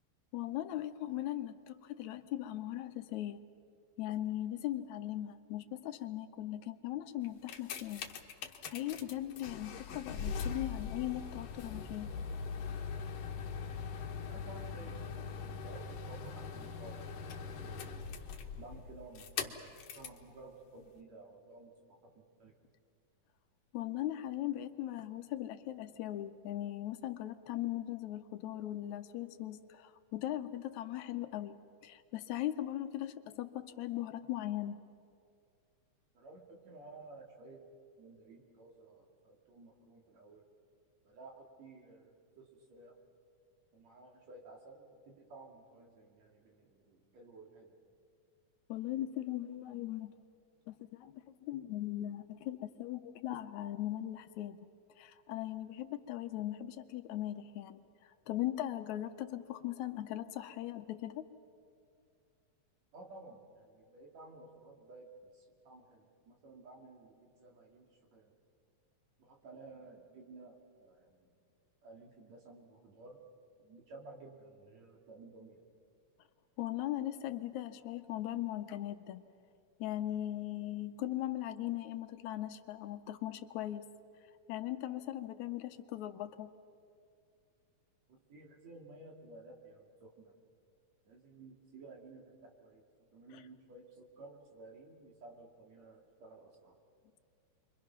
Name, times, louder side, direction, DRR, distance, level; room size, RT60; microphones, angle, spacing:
voice 1, 0.3-3.4 4.0-8.1 8.5-12.1 23.7-34.8 48.7-50.1 50.7-54.6 55.0-57.8 58.3-61.2 76.6-79.2 79.8-83.8 84.5-86.5 93.3-93.4, left 13 dB, 80° left, 10 dB, 2.1 m, -39 dB
sound 1, 7.2-20.2 21.0-21.1, left 6 dB, 65° left, 2.1 m, -41 dB
voice 2, 13.9-18.0 18.6-21.7 22.2-22.5 36.2-37.6 38.0-40.4 41.1-43.0 43.7-47.8 62.9-68.4 69.2-71.4 71.8-73.2 73.6-75.6 88.1-90.3 91.1-96.8, right 3 dB, 65° right, -1 dB, 3.7 m, -54 dB
29.5 x 23.5 x 5.9 m, 2.3 s
omnidirectional pair, 3.3 m